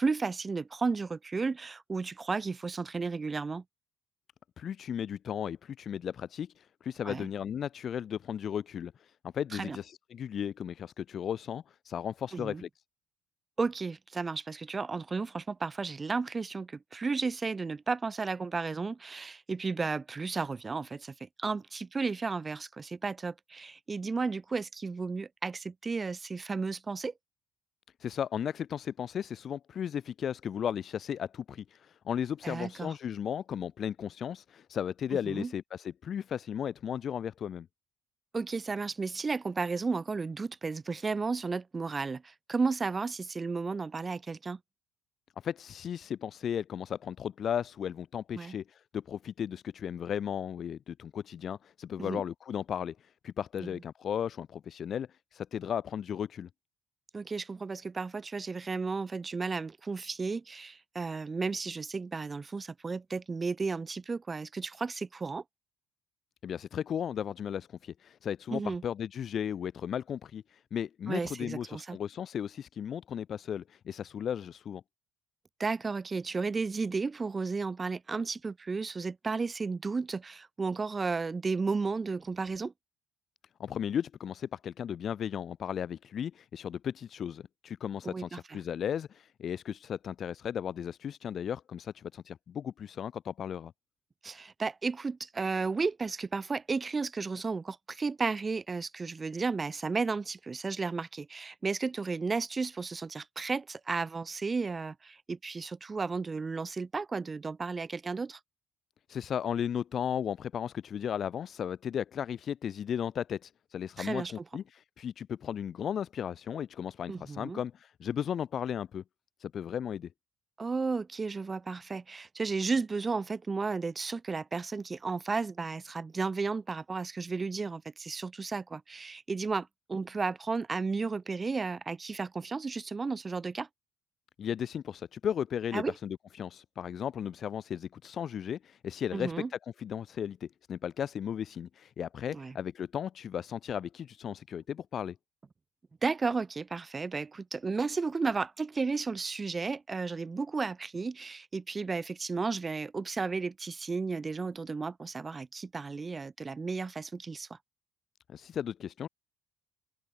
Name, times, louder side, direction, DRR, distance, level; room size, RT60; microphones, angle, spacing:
voice 1, 0.0-3.6 7.0-7.3 9.5-9.8 12.3-12.6 13.6-27.1 32.4-32.9 35.3-35.5 38.3-44.6 48.3-48.5 52.0-52.2 53.6-53.7 57.1-65.4 68.5-68.8 71.1-72.0 75.6-82.7 88.0-88.6 94.2-108.4 114.0-114.3 117.1-117.6 120.6-133.7 135.7-135.9 139.1-139.5 142.3-142.5 146.0-157.6, right 4 dB, 15° right, 4.7 m, -33 dB
voice 2, 4.6-12.7 28.0-37.7 45.4-53.0 53.2-56.5 66.4-74.8 83.6-93.7 109.1-119.0 119.4-120.1 134.4-145.2 158.3-159.1, left 8 dB, 35° left, 7.2 m, -35 dB
open air
cardioid pair, 175°, 0 cm